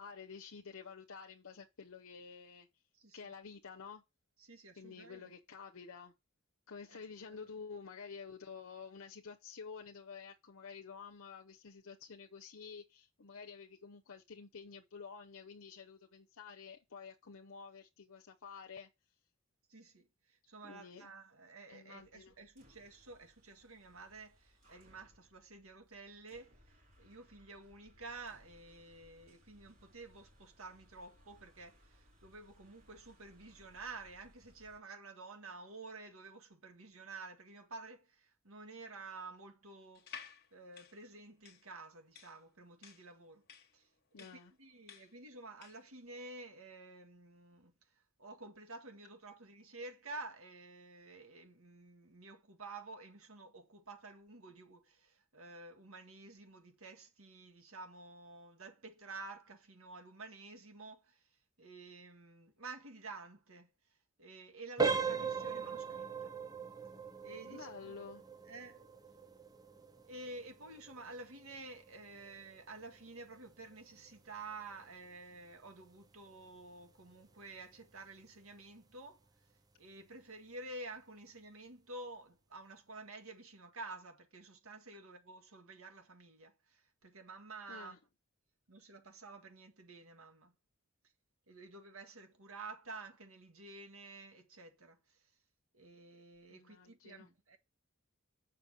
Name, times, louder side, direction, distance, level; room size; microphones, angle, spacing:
voice 1, 0.0-2.7 3.1-4.0 4.8-6.1 6.7-18.9 20.6-21.1 21.7-22.3 44.1-44.5 67.4-68.2 87.7-88.0 96.5-97.3, left 5 dB, 75° left, 0.8 m, -50 dB
voice 2, 2.9-3.3 4.4-5.3 6.9-7.5 19.7-26.6 27.0-40.2 40.5-43.4 43.7-47.7 48.2-61.3 61.6-63.7 64.2-66.3 67.2-67.9 68.5-68.8 70.0-79.2 79.8-87.9 88.7-90.5 91.5-95.3 95.7-97.6, right 3 dB, 80° right, 1.7 m, -51 dB
sound 1, 22.0-34.8, equal, 40° right, 4.3 m, -66 dB
sound 2, 39.9-45.9, left 7 dB, 50° left, 1.3 m, -54 dB
sound 3, 64.8-75.5 75.8-76.0 76.6-76.7 77.2-77.4, right 5 dB, 20° right, 0.6 m, -40 dB
6.9 x 5.8 x 5.4 m
head